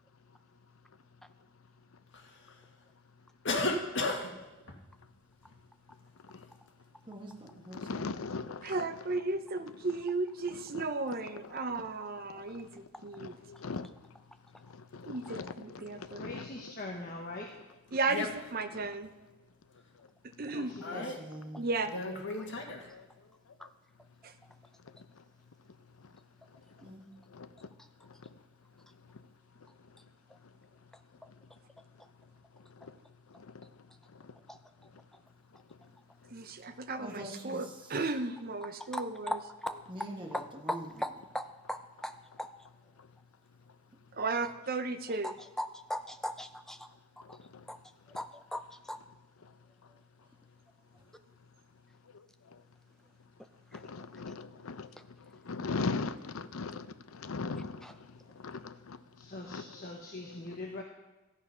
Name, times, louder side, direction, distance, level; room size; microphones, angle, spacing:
voice 1, 3.4-4.3 4.7-4.8 18.1-18.3 20.8-21.2 21.9-22.9, left 2 dB, 60° left, 1.8 m, -33 dB
voice 2, 7.0-8.1 20.9-21.7 26.8-27.1 37.0-38.0 39.9-41.1, right 1 dB, 25° right, 1.4 m, -45 dB
voice 3, 7.7-8.9 10.7-10.8 13.2-13.3 13.6-13.9 14.9-15.8 16.1-16.7 22.9-23.0 27.3-27.5 53.8-54.9 55.5-56.9 57.1-57.8 58.4-59.0 59.5-59.6, left 4 dB, 85° left, 0.7 m, -38 dB
voice 4, 8.6-12.7 13.0-13.4 15.1-16.3 17.9-19.1 20.4-20.7 21.6-21.9 24.2-24.3 36.3-39.4 44.1-45.4, right 3 dB, 45° right, 0.7 m, -35 dB
voice 5, 15.9-17.5 20.5-21.1 59.2-60.8, left 2 dB, 40° left, 1.1 m, -43 dB
voice 6, 38.9-39.7 40.7-42.1 42.4-42.5 45.2-46.8 47.7-47.8 48.1-48.3 48.5-48.6 48.9-49.0 57.8-57.9, equal, ahead, 0.5 m, -37 dB
13.5 x 8.3 x 5.7 m
head